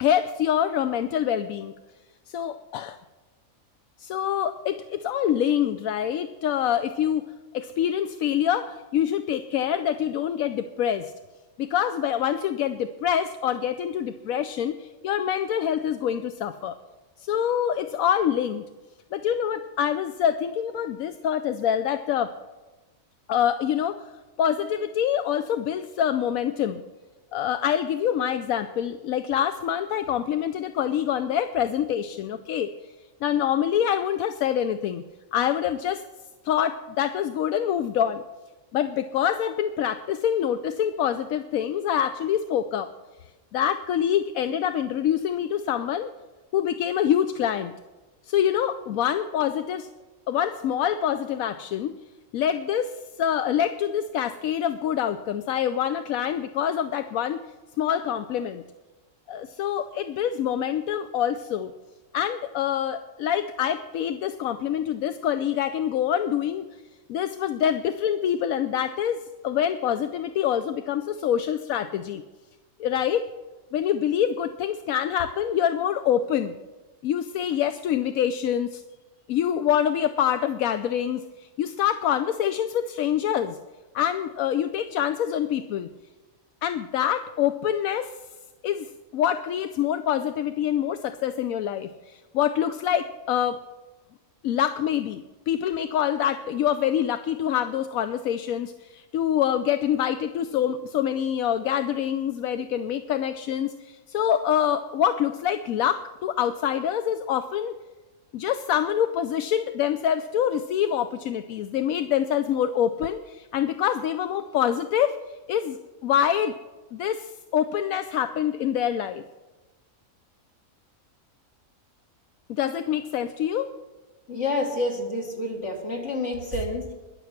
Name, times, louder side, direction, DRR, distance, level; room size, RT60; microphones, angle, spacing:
voice 1, 0.0-1.7 2.3-3.0 4.0-7.2 7.5-11.1 11.6-16.8 17.2-18.6 19.1-22.3 23.3-24.0 24.4-26.8 27.3-32.7 33.2-35.0 35.3-36.0 36.4-38.2 38.7-42.9 43.5-46.1 46.5-47.7 48.2-49.9 50.3-51.9 52.3-57.4 57.8-58.6 59.3-61.7 62.1-66.7 67.1-72.2 72.8-73.3 73.7-76.6 77.0-78.8 79.3-83.6 83.9-85.9 86.6-88.2 88.6-93.6 94.4-107.7 108.3-115.2 115.5-115.8 116.0-116.6 116.9-119.2 122.5-123.7, left 9 dB, 80° left, 10 dB, 1.1 m, -25 dB
voice 2, 124.3-126.9, left 2 dB, 55° left, 1 dB, 2.6 m, -28 dB
21.0 x 7.2 x 5.9 m, 1.2 s
omnidirectional pair, 1.5 m